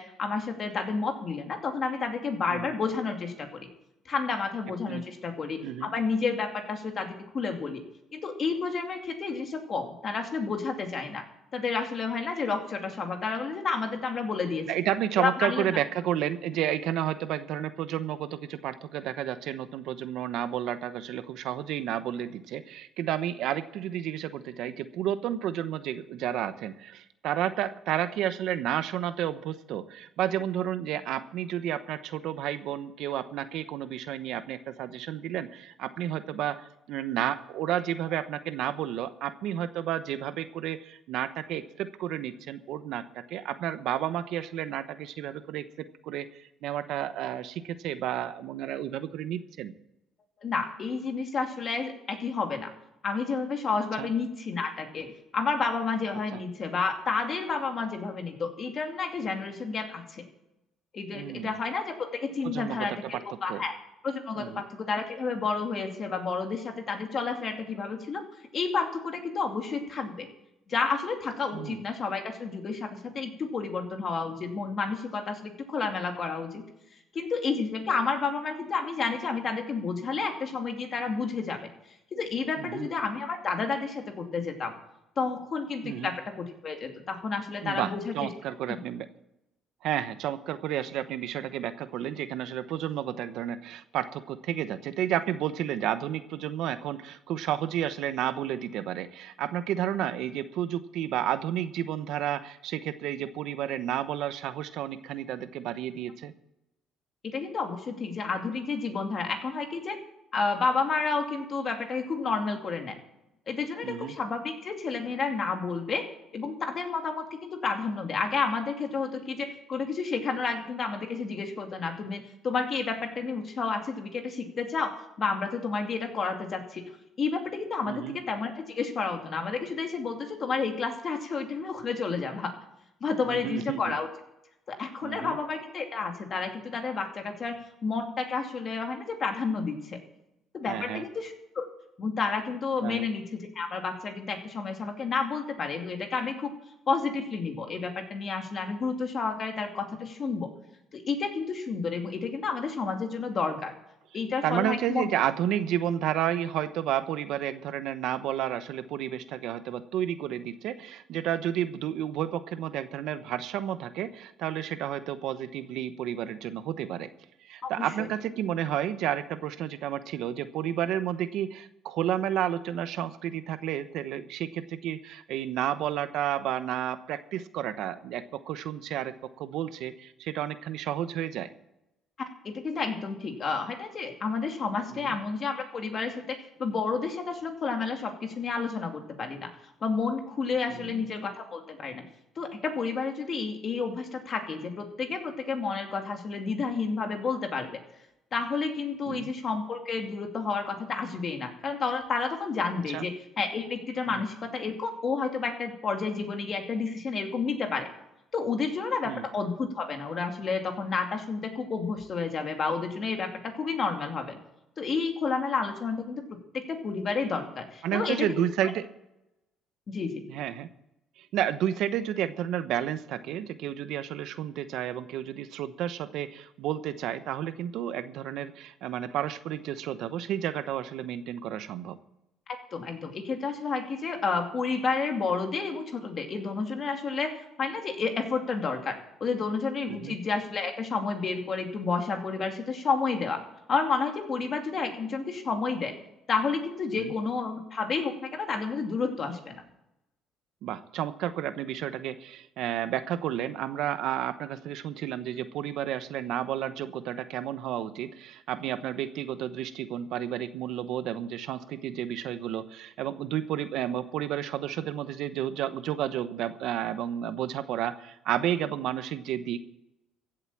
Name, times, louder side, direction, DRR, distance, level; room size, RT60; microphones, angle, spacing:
voice 1, 0.0-3.7 4.1-7.8 8.1-11.2 11.5-14.7 15.2-15.7 50.4-52.7 53.0-55.1 55.3-60.2 60.9-63.7 64.0-68.2 68.5-70.3 70.7-76.6 77.1-81.6 82.1-84.7 85.2-88.1 88.7-88.8 107.2-110.0 110.3-113.0 113.5-116.0 116.3-124.9 125.2-126.8 127.2-132.5 133.0-134.1 134.7-140.0 140.5-141.7 142.0-146.5 146.9-150.5 150.9-153.7 154.1-155.1 167.6-168.1 182.4-189.5 189.8-192.0 192.4-197.7 198.3-207.9 208.3-214.4 214.8-216.3 216.5-218.4 219.9-220.3 232.5-237.3 237.6-243.4 243.7-245.9 246.3-249.6, left 4 dB, 40° left, 4 dB, 2.5 m, -30 dB
voice 2, 14.7-46.3 46.6-49.7 54.0-54.1 56.3-56.4 61.1-61.6 62.4-63.6 64.4-64.6 71.5-71.8 82.6-82.9 85.8-86.1 87.6-89.1 89.8-106.3 113.8-114.1 127.9-128.2 133.2-134.0 135.0-135.4 140.7-141.0 142.8-143.1 154.4-167.1 167.5-181.5 184.9-185.2 190.7-191.0 199.1-199.3 202.9-203.1 204.1-204.2 209.0-209.2 217.8-218.9 220.3-220.7 221.2-232.0 239.9-240.1 247.0-247.1 250.6-269.6, right 11 dB, 75° right, 12 dB, 1.0 m, -31 dB
15.5 x 8.1 x 7.4 m, 0.86 s
cardioid pair, 130°, 0 cm